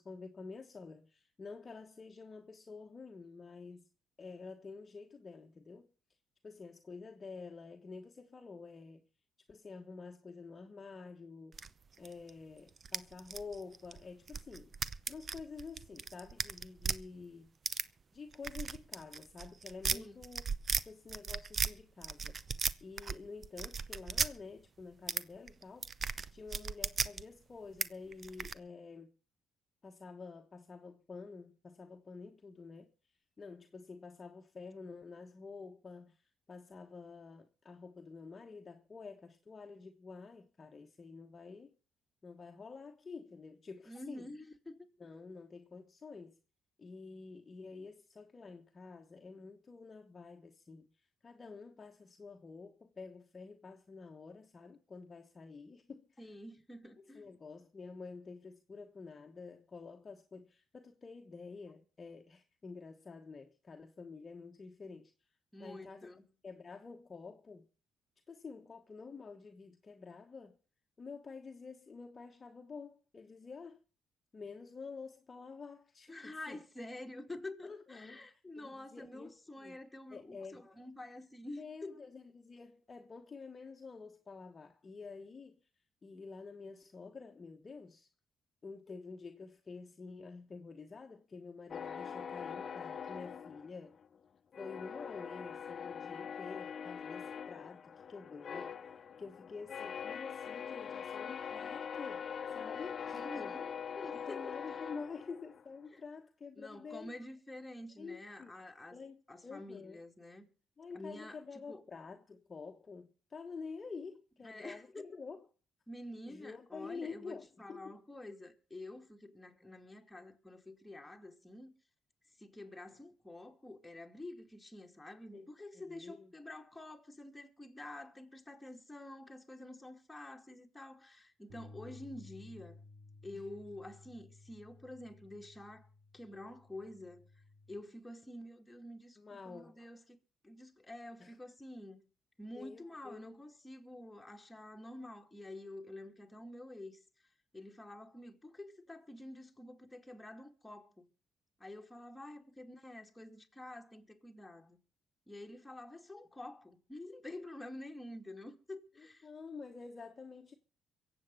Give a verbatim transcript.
conviver com a minha sogra. Não que ela seja uma pessoa ruim, mas é, ela tem um jeito dela, entendeu? Tipo assim, as coisas dela, é que nem você falou, é tipo assim, arrumar as coisas no armário, é, passar roupa, é tipo assim, umas coisas assim, sabe? De, de, de coisas de casa, sabe? Que ela é Sim. muito com esse negócio assim de casa. E, no entanto, que lá, né, tipo, na casa dela e tal, tinha uma mulher que fazia as coisas, daí é, passava, passava pano, passava pano em tudo, né? Não, tipo assim, passava o ferro no- nas roupas, passava a roupa do meu marido, a cueca, as toalhas, eu digo, ai, cara, isso aí não vai, não vai rolar aqui, entendeu? Tipo assim, Uhum. não, não tem condições. E, e aí, assim, só que lá em casa é muito na vibe, assim, cada um passa a sua roupa, pega o ferro e passa na hora, sabe? Quando vai sair. Sim. Esse negócio, minha mãe não tem frescura com nada, coloca as coisas. Pra tu ter ideia, é engraçado, né? Que cada família é muito diferente. Lá em casa, Muito. quebrava um copo, tipo assim, um copo normal de vidro quebrava. O meu pai dizia assim, o meu pai achava bom. Ele dizia, ah, menos uma louça para lavar. Tipo Ai, assim, sério? aham. Ele Nossa, dizia, meu minha sonho filha, era ter um, o é, seu- é um pai assim. meu Deus, ele dizia, é bom que é menos uma louça para lavar. E aí, e lá na minha sogra, meu Deus, um- teve um dia que eu fiquei assim, aterrorizada, porque meu marido deixou cair um prato, minha filha. Foi um auê, assim, o dia inteiro por causa desse prato que quebrou, que eu fiquei assim, como assim, gente? É só um prato, sabe? Tipo, não tem nada demais, é só um prato, quebrou Não, como é dele. diferente, né? Gente, a- As, lá em, as aham. famílias, né? Lá em A casa minha, quebrava tipo, prato, copo, tava nem aí. é, Quebrava, quebrou. menina, Junta e olha, eu vou limpa. te falar uma coisa. Eu fui cri- na, na minha casa, quando eu fui criada, assim, se quebrasse um copo, era a briga que tinha, sabe? Por que que você deixou Sim, quebrar o copo? Você não teve cuidado, tem que prestar atenção, que as coisas não são fáceis e tal. Então, hoje em dia, eu, assim, se eu, por exemplo, deixar quebrar uma coisa, eu fico assim, meu Deus, me desculpa, meu mal. Deus, que, descu- é, eu fico assim. Muito Meu mal, eu não Deus. consigo achar normal. E aí eu, eu lembro que até o meu ex, ele falava comigo, por que que você tá pedindo desculpa por ter quebrado um copo? Aí eu falava, ah, é porque, né, as coisas de casa tem que ter cuidado. E aí ele falava, é só um copo, não tem problema nenhum, entendeu? Não, mas é exatamente.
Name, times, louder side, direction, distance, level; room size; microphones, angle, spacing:
voice 1, 0.0-3.9 4.2-5.9 6.4-9.0 9.5-11.6 12.0-14.7 15.1-17.5 18.1-20.4 20.8-22.4 22.8-25.9 26.3-29.1 29.8-32.9 33.4-36.2 36.5-41.7 42.2-44.3 45.0-46.4 46.8-56.2 57.0-65.1 65.6-66.1 66.4-67.7 68.3-70.6 71.0-73.8 74.3-76.6 77.6-79.3 79.6-79.8 80.1-80.6 81.6-85.6 86.0-88.1 88.6-94.0 94.6-103.6 104.1-107.1 108.0-108.5 108.9-110.0 110.8-115.5 116.3-117.9 125.3-125.5 125.7-126.3 139.2-139.8 141.2-141.4 142.5-143.4 159.0-160.5, left 4 dB, 35° left, 1.3 m, -49 dB
sound 1, 11.5-12.3 12.7-17.0 17.7-17.8 18.3-20.8 21.1-21.7 22.0-23.1 23.4-24.3 25.1-25.2 25.5-27.2 27.8-27.9 28.1-28.5, right 5 dB, 45° right, 0.7 m, -36 dB
voice 2, 43.9-44.8 56.2-57.3 65.5-66.2 76.1-82.0 103.1-104.6 105.9-106.0 106.6-109.0 109.3-110.5 110.9-111.8 114.4-115.1 115.9-121.7 122.4-132.8 133.2-135.9 136.1-140.0 140.4-142.0 142.4-147.0 147.5-151.1 151.6-154.8 155.3-159.3, left 1 dB, 10° left, 2.5 m, -48 dB
sound 2, 91.7-94.2 94.5-105.8, left 7 dB, 50° left, 1.0 m, -43 dB
sound 3, 131.5-137.8, left 2 dB, 75° right, 3.2 m, -57 dB
23.0 x 8.0 x 5.5 m
cardioid pair, 90°, 0 cm